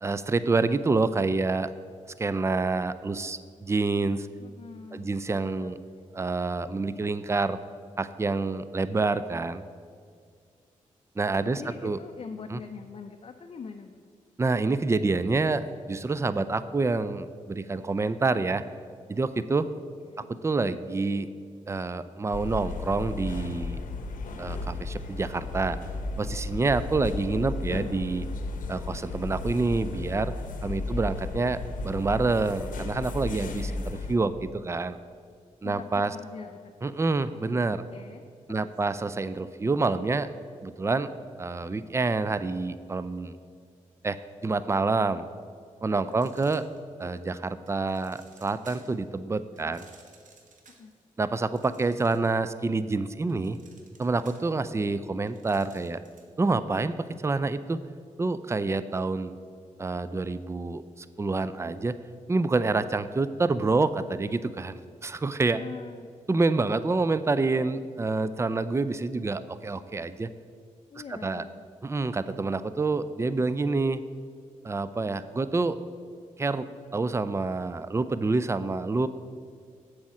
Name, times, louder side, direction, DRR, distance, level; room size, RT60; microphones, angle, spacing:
voice 1, 0.0-1.7 2.2-4.3 4.9-5.8 6.1-7.6 8.0-9.6 11.2-12.0 12.5-12.6 14.4-18.6 19.1-19.7 20.3-21.3 21.7-23.8 24.4-25.8 26.2-28.2 28.7-30.3 30.6-35.0 35.6-36.1 36.8-37.8 38.5-40.3 40.6-41.1 41.4-43.3 44.0-44.2 44.4-45.3 45.8-46.6 47.0-49.9 51.2-53.6 54.0-56.0 56.4-57.8 58.2-59.3 59.8-62.0 62.3-64.7 65.0-65.6 66.3-70.3 71.1-71.5 71.8-74.0 74.6-75.8 76.4-76.7 76.9-79.1, right 3 dB, 20° right, 14 dB, 0.4 m, -27 dB
voice 2, 4.4-5.1 5.6-6.2 11.4-14.1 20.0-20.3 30.8-31.0 35.6-36.9 37.9-38.7 46.1-46.2 50.7-50.9 65.5-66.1 70.9-71.6, left 5 dB, 45° left, 6 dB, 0.5 m, -44 dB
sound 1, 22.3-34.2, left 3 dB, 75° left, 0.8 m, -34 dB
sound 2, 46.1-47.2 47.7-49.0 49.6-52.5 52.8-56.4, right 4 dB, 70° right, 1.2 m, -57 dB
7.4 x 4.9 x 7.2 m, 2.1 s
cardioid pair, 50°, 14 cm